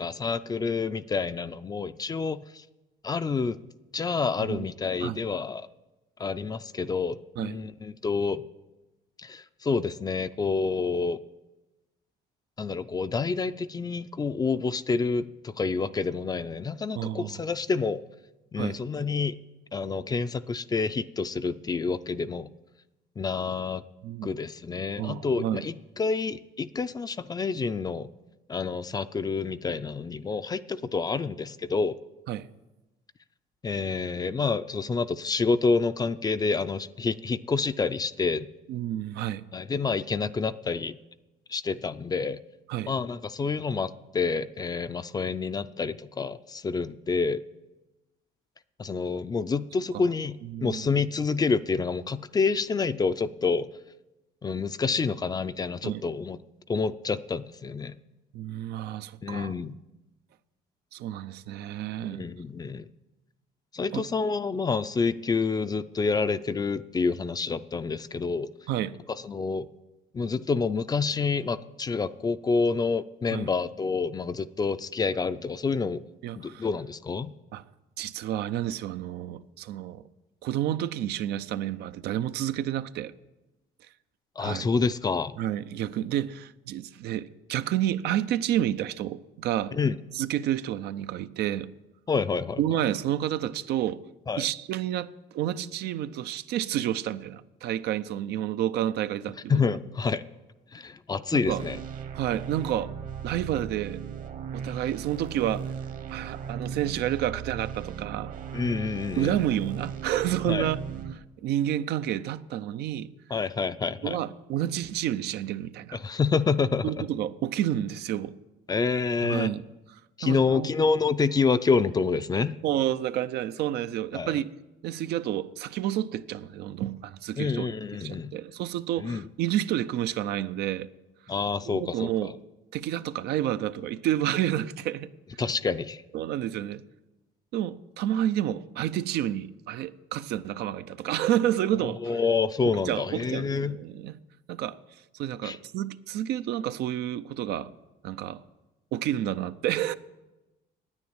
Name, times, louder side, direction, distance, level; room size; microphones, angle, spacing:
voice 1, 0.0-2.6 3.0-3.6 3.9-5.7 6.2-8.4 9.2-11.2 12.6-18.0 18.5-19.4 19.7-22.5 23.2-23.8 24.2-28.1 28.5-32.0 33.6-38.5 39.5-41.0 41.5-42.4 42.9-47.4 48.8-53.7 54.4-56.4 56.7-58.0 59.2-59.8 62.1-62.9 63.7-68.5 69.2-69.7 70.1-76.0 76.3-77.3 84.4-85.3 89.7-90.0 92.1-92.6 94.3-94.4 99.5-100.2 100.7-101.8 108.5-109.4 110.5-110.7 113.3-114.2 115.9-116.9 118.7-119.5 120.2-122.6 124.1-124.4 127.4-128.3 129.0-129.2 131.3-132.1 135.4-136.0 142.0-143.8 145.4-145.6, left 4 dB, 25° left, 0.4 m, -28 dB
voice 2, 17.0-17.4 18.6-18.8 24.0-24.3 25.0-25.7 32.3-32.5 38.7-39.4 42.7-42.9 49.9-50.1 50.4-50.9 55.8-56.0 58.3-59.5 60.9-62.3 63.9-64.0 68.7-69.0 73.3-73.5 76.2-76.7 77.5-77.6 78.0-80.1 80.4-83.1 84.4-84.7 85.4-89.7 90.1-91.7 92.6-94.0 94.4-99.5 101.3-101.7 102.1-102.9 103.2-104.0 104.5-105.7 106.1-108.3 109.2-110.8 111.1-113.1 114.0-116.0 116.8-118.3 119.2-119.6 120.2-120.7 122.6-124.5 124.8-127.7 128.0-130.9 131.7-132.3 132.7-135.1 136.1-136.8 137.5-142.2 142.7-144.2 144.5-144.8 145.1-147.7 148.0-148.4 148.9-149.9, right 12 dB, 75° right, 0.5 m, -30 dB
sound 1, 101.4-111.1, right 7 dB, 50° right, 1.2 m, -37 dB
9.8 x 9.4 x 8.8 m
cardioid pair, 110°, 17 cm